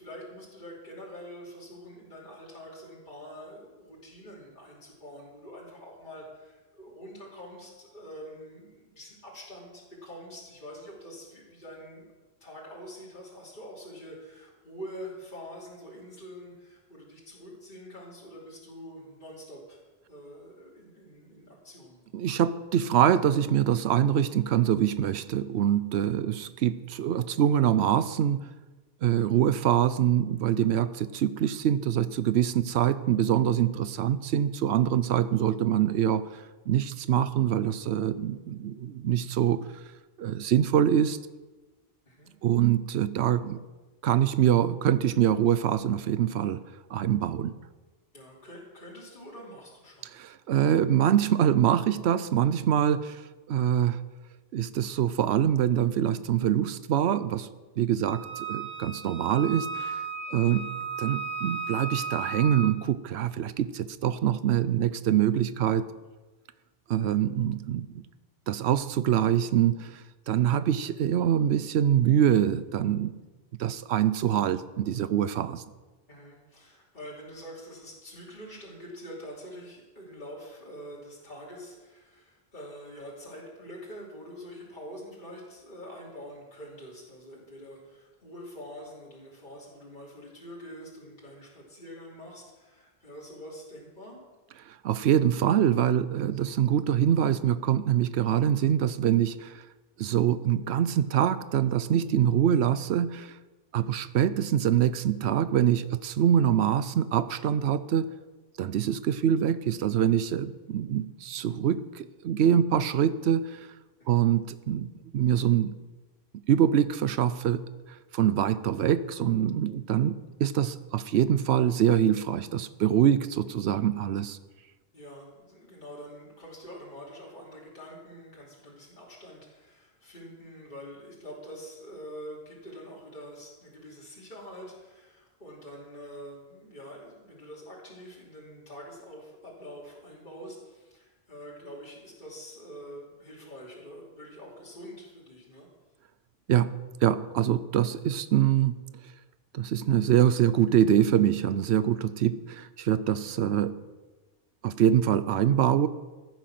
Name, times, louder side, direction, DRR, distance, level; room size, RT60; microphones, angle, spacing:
voice 1, 0.0-12.0 12.4-19.8 20.1-22.0 42.1-42.3 48.1-50.1 60.3-60.5 76.1-94.2 114.0-114.2 124.9-145.7, equal, 50° left, -6 dB, 3.0 m, -45 dB
voice 2, 22.1-28.4 29.0-36.2 36.7-39.6 40.2-41.2 42.4-43.6 44.0-46.6 46.9-47.6 50.1-53.2 53.5-54.0 54.5-57.5 57.8-60.0 60.3-65.9 66.9-68.0 68.5-73.1 73.6-75.6 94.7-99.6 100.0-103.3 103.7-108.1 108.6-113.6 114.1-115.8 116.5-117.6 118.1-124.4 146.5-146.7 147.0-148.8 149.5-153.8 154.6-155.9, right 10 dB, 85° right, 14 dB, 0.9 m, -24 dB
Wind instrument woodwind instrument, 58.0-62.7, right 5 dB, 25° right, 2.9 m, -35 dB
15.5 x 9.2 x 6.0 m, 1.2 s
omnidirectional pair, 1.1 m